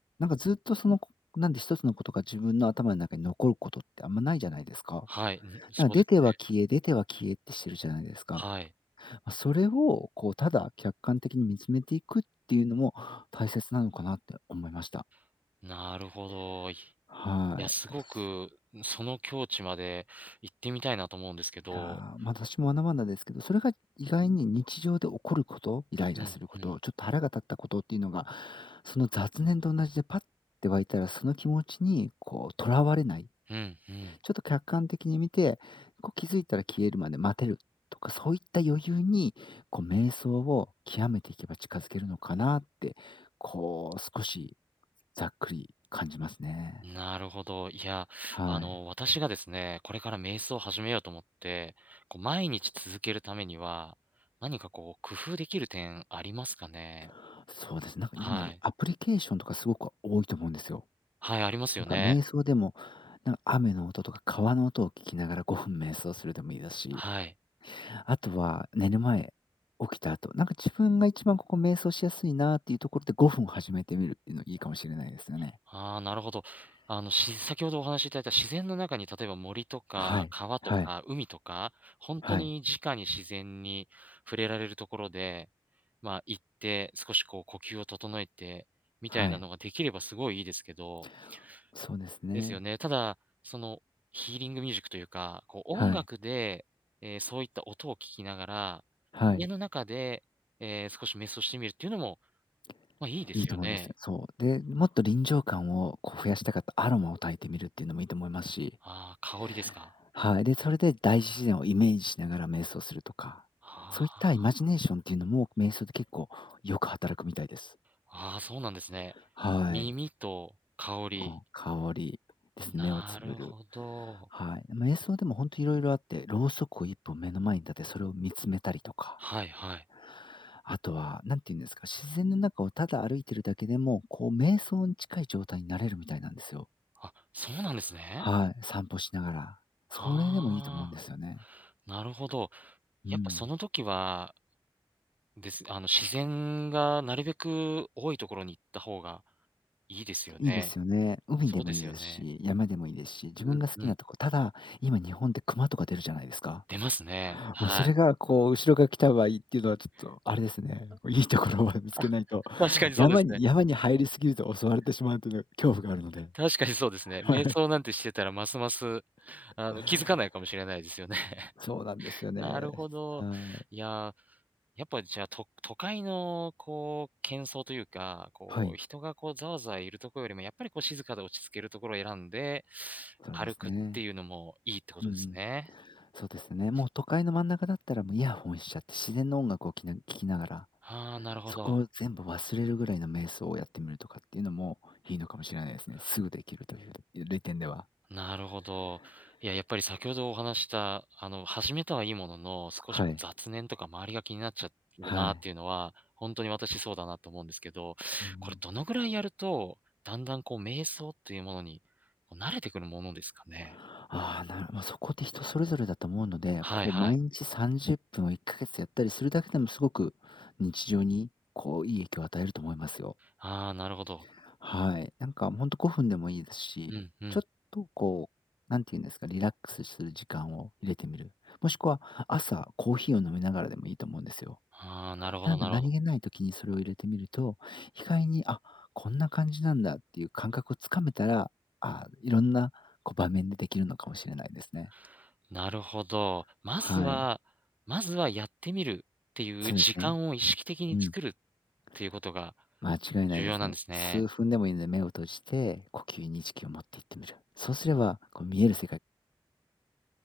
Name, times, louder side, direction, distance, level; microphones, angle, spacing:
voice 1, 0.2-1.0 1.3-5.1 5.5-8.4 9.0-12.2 12.5-15.0 16.3-16.7 17.1-17.7 18.0-18.2 21.7-23.7 24.0-30.2 30.6-33.3 34.0-37.6 38.0-44.5 45.2-45.7 45.9-46.8 48.3-48.7 57.0-60.8 61.9-67.0 67.6-69.3 69.8-75.6 80.0-80.3 80.6-80.9 82.2-82.5 89.1-89.4 91.0-91.4 91.7-92.6 95.7-96.0 99.1-99.4 103.3-108.8 109.4-109.8 110.1-113.4 113.7-117.8 119.4-119.9 121.2-122.2 122.6-129.2 129.9-136.6 138.2-139.6 139.9-141.4 143.0-143.4 150.4-156.6 157.2-166.3 167.2-167.5 169.7-170.0 171.6-172.7 173.1-173.6 178.5-178.8 183.2-184.0 185.0-185.4 185.7-185.8 186.1-190.7 191.0-197.8 198.7-198.8 202.9-203.2 205.0-205.3 208.2-208.5 213.6-221.3 221.6-223.1 224.2-226.9 227.3-227.4 227.7-228.3 228.7-234.6 235.2-241.5 241.8-244.9 246.8-247.2 249.6-250.1 250.9-251.1 251.9-252.0 252.8-259.0, left 4 dB, 60° left, 0.5 m, -30 dB
voice 2, 5.1-6.0 8.3-8.7 15.6-16.9 17.6-20.4 20.6-22.0 26.2-26.7 33.5-34.2 46.8-53.9 54.4-57.1 58.2-58.6 61.2-62.2 66.9-67.3 75.7-85.5 86.0-88.6 89.0-91.6 92.3-93.1 93.4-93.8 94.1-96.6 97.0-98.8 99.4-100.2 100.6-102.1 103.0-103.9 108.8-109.9 113.6-114.3 118.1-119.1 119.7-120.5 120.8-121.3 122.6-124.3 129.2-129.8 137.0-138.3 139.9-140.9 141.4-142.8 143.1-144.3 145.4-149.2 149.9-150.7 151.5-152.2 153.4-153.9 156.7-157.9 162.0-162.1 162.6-163.4 166.3-171.5 172.0-174.1 174.8-185.7 190.8-191.7 196.0-196.2 198.1-204.7 205.0-205.9 206.2-209.7 210.0-211.8 212.3-213.8 216.6-217.1 223.4-224.2 226.9-227.4 234.7-235.9 244.9-247.4 247.9-249.0 249.4-251.3 251.9-252.5 253.3-254.2, right 2 dB, 15° right, 0.6 m, -35 dB
wide cardioid pair, 60°, 9 cm